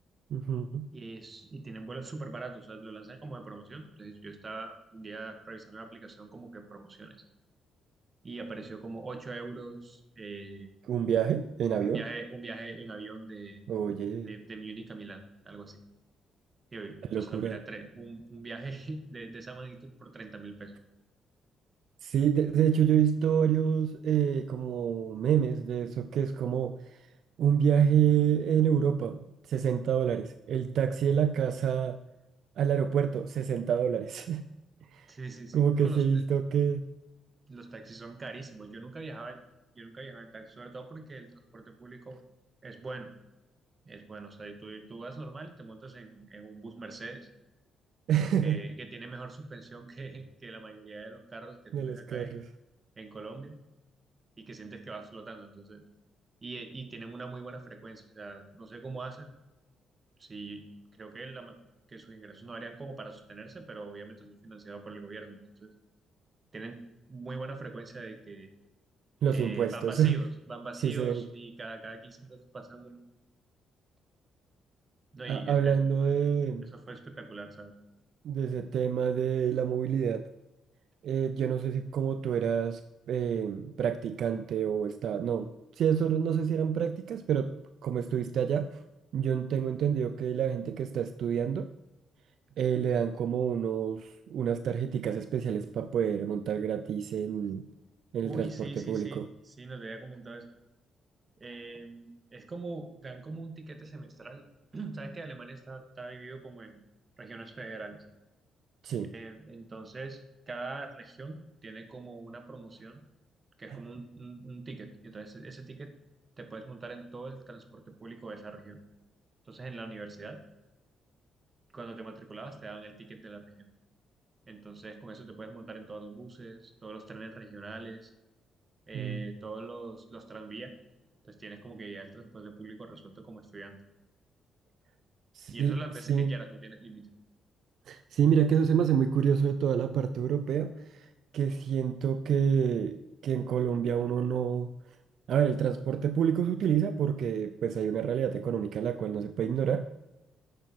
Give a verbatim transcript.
Ujú. y, es, y tienen vuelos súper baratos, o sea, lo lanzan como de promoción. Entonces yo estaba un día revisando la aplicación como que promociones y apareció como ocho euros eh, ¿Un viaje en un avión? viaje, un viaje en avión de, Oye, de, de Múnich a Milán, algo así. Y yo, qué yo solo miré locura. tre- un, un viaje de, de esa magnitud por treinta mil pesos. Sí, de, de hecho yo he visto varios eh, como memes de eso que es como un viaje en Europa, sesenta dólares. El taxi de la casa al aeropuerto, sesenta dólares. Sí, sí, sí. Como que No, se he los, visto que... los taxis son carísimos. Yo nunca viajaba, yo nunca viajaba en taxi, sobre todo porque el transporte público es bueno. Es bueno, o sea, tú, tú vas normal, te montas en, en un bus Mercedes que, que tiene mejor suspensión que, que la mayoría de los carros que de tú ves los acá carros. en, en Colombia y que sientes que vas flotando. Entonces, y, y tienen una muy buena frecuencia. O sea, no sé cómo hacen. Sí, creo que, la- que sus ingresos no harían como para sostenerse, pero obviamente son financiados por el gobierno. Entonces, tienen muy buena frecuencia de que Los eh, van impuestos. vacíos, van Sí, se vacíos ven. y cada, cada quince minutos pasando. No, y Ha- es- es- Hablando de, eso fue espectacular, ¿sabes? de ese tema de la movilidad, eh, yo no sé si como tú eras eh, practicante o está, no, sí, eso no sé si eran prácticas, pero como estuviste allá, yo tengo entendido que la gente que está estudiando eh, le dan como unos, unas tarjeticas especiales para poder montar gratis en, en el Uy, sí, transporte sí, sí, público. sí, nos había comentado eso. Eh, es como, dan como un tiquete semestral. Sabes que Alemania está, está dividido como en regiones federales. Sí, Eh, entonces, cada región tiene como una promoción que es como un, un, un ticket. Y entonces, ese ticket te puedes montar en todo el transporte público de esa región. Entonces, en la universidad, cuando te matriculabas, te daban el ticket de la región. Entonces, con eso te puedes montar en todos los buses, todos los trenes regionales, eh, mm, todos los, los tranvías. Entonces, tienes como que ya el transporte público resuelto como estudiante. Y eso sí, las veces que quieras, sí. no tienes límite. Sí, mira que eso se me hace muy curioso de toda la parte europea, que siento que, que en Colombia uno no... A ver, el transporte público se utiliza porque pues hay una realidad económica la cual no se puede ignorar,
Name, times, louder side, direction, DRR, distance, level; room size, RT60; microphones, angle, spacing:
voice 1, 0.3-0.9 10.9-12.0 13.7-14.3 17.1-17.6 22.0-27.0 27.4-29.2 29.5-32.0 32.6-34.4 34.9-35.1 35.5-36.8 48.1-48.6 51.7-52.4 69.2-70.2 70.8-71.3 75.3-76.7 78.2-80.2 81.0-82.8 83.1-85.5 85.8-87.5 87.8-88.8 89.1-91.7 92.6-97.6 98.1-99.3 108.8-109.1 113.7-113.8 128.9-129.2 135.3-135.8 136.1-136.3 137.9-141.1 141.3-144.7 145.3-149.9, right 8 dB, 70° right, 11 dB, 0.5 m, -28 dB
voice 2, 0.9-7.2 8.2-10.7 11.8-13.6 14.2-15.8 16.7-20.8 35.1-36.2 37.5-39.5 39.7-42.2 42.6-43.1 43.8-47.3 48.4-52.3 53.0-53.6 54.4-55.8 56.4-59.4 60.2-60.7 61.0-61.6 61.9-65.7 66.5-66.8 67.1-68.5 69.3-73.0 75.1-75.8 76.6-77.7 98.2-100.5 101.4-104.4 104.7-106.8 107.2-108.0 109.0-110.2 110.5-113.0 113.6-115.9 116.4-118.8 119.5-120.4 121.7-123.7 124.5-128.1 128.9-130.7 131.2-133.8 135.5-137.1, right 3 dB, 30° right, 7 dB, 1.6 m, -43 dB
11.0 x 8.0 x 4.6 m, 1.0 s
cardioid pair, 90°, 0 cm